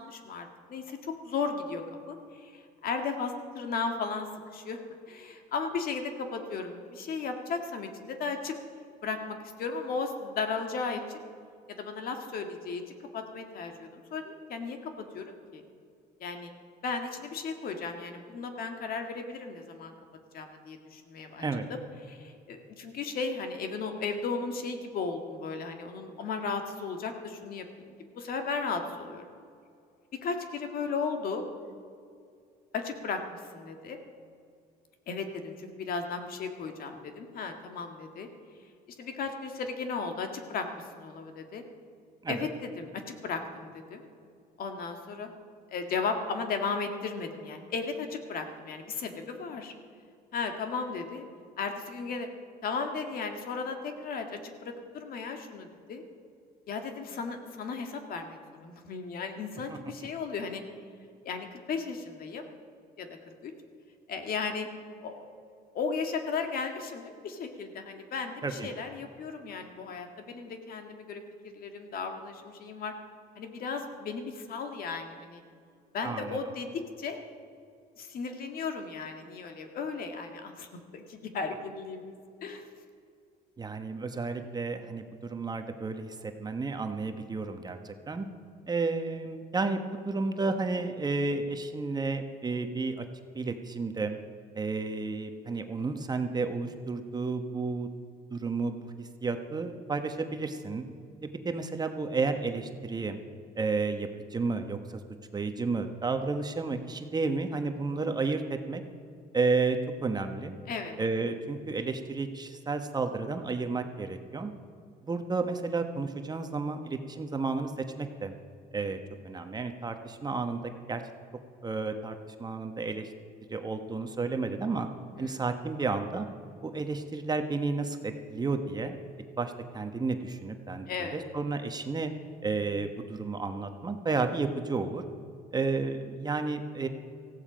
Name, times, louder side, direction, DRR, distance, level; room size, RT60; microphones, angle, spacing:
voice 1, 0.0-4.8 5.1-8.5 9.0-11.2 11.7-15.6 16.2-16.5 16.8-19.9 20.3-21.8 22.0-27.7 28.1-29.3 30.2-31.4 32.7-34.0 35.1-38.3 39.0-41.6 42.3-44.1 44.6-45.3 45.7-49.7 50.3-51.2 51.6-52.3 52.6-56.0 56.7-60.6 61.2-62.4 63.0-63.2 63.4-63.5 64.1-64.7 65.0-65.3 65.7-72.9 73.4-75.4 75.9-77.2 78.0-82.2 82.4-82.7 110.7-111.0 125.2-125.3 130.9-131.2, left 4 dB, 60° left, 5 dB, 1.8 m, -35 dB
voice 2, 76.0-76.4 83.6-88.3 88.7-93.1 93.3-94.2 94.5-97.9 98.3-100.8 101.4-103.2 103.6-105.0 105.3-108.8 109.3-110.6 111.0-114.5 115.0-118.3 118.7-119.0 119.2-120.6 120.9-121.0 121.6-123.1 123.5-124.9 125.2-126.3 126.6-129.0 129.4-132.1 132.4-135.0 135.5-136.9, right 3 dB, 25° right, 6 dB, 1.1 m, -32 dB
18.0 x 15.0 x 5.1 m, 2.4 s
cardioid pair, 110°, 17 cm